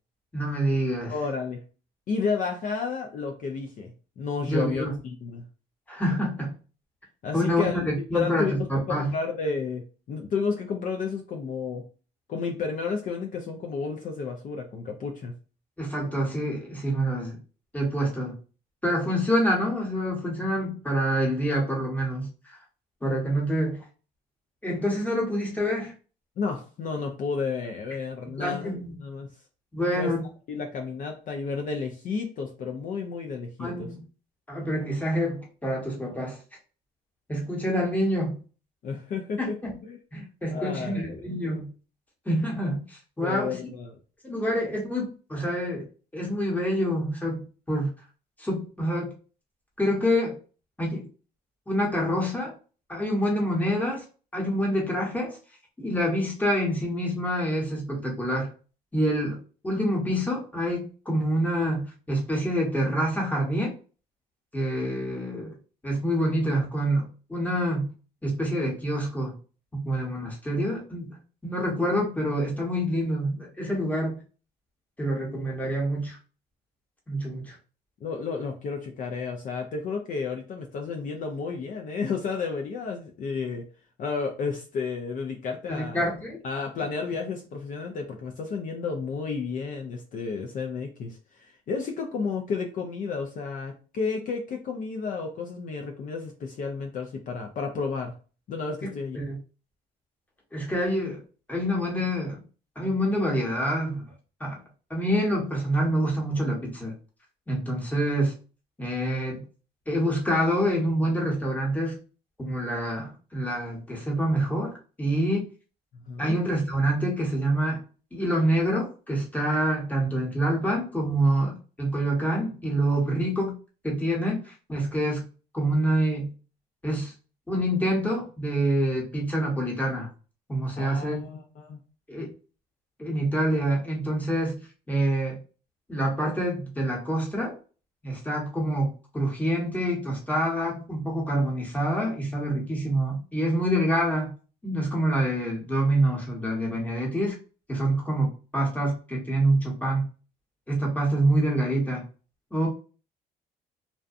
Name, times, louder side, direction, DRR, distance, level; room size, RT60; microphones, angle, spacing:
voice 1, 0.3-1.1 4.5-4.9 5.9-6.5 7.3-9.1 15.8-17.4 17.7-18.3 18.8-22.6 23.0-23.8 24.6-25.9 28.4-29.0 29.7-30.2 33.6-34.0 34.5-36.4 37.3-38.4 39.4-39.7 40.1-41.7 42.3-43.6 44.2-45.9 46.1-47.9 48.4-49.1 49.8-50.3 50.8-51.1 51.7-52.5 52.9-54.0 54.3-55.4 55.8-58.5 58.9-59.4 59.6-63.7 64.5-65.6 65.8-67.9 68.2-69.3 69.7-71.2 71.4-74.2 75.0-76.2 77.1-77.6 85.7-86.4 98.8-98.9 99.1-99.4 100.5-101.2 101.5-102.4 102.8-104.1 104.4-104.6 104.9-106.9 107.5-108.4 108.8-109.4 109.9-112.0 112.4-114.7 115.0-115.5 116.2-117.8 118.1-123.5 123.8-125.2 125.5-126.3 126.8-127.1 127.5-130.1 130.5-131.2 132.1-132.3 133.0-135.4 135.9-137.5 138.0-144.3 144.6-147.4 147.7-150.0 150.7-152.0 152.5-152.7, equal, 10° left, -2 dB, 1.0 m, -26 dB
voice 2, 1.1-1.6 2.1-5.4 7.2-7.9 8.1-11.8 12.3-15.3 26.4-29.3 29.9-30.1 30.5-33.9 38.8-39.5 39.8-41.2 43.2-44.0 78.0-83.7 84.0-86.0 86.4-98.1 98.5-99.2 116.1-116.4 130.8-131.8, left 5 dB, 50° left, 3 dB, 0.4 m, -32 dB
2.6 x 2.1 x 2.5 m, 0.36 s
cardioid pair, 110°, 17 cm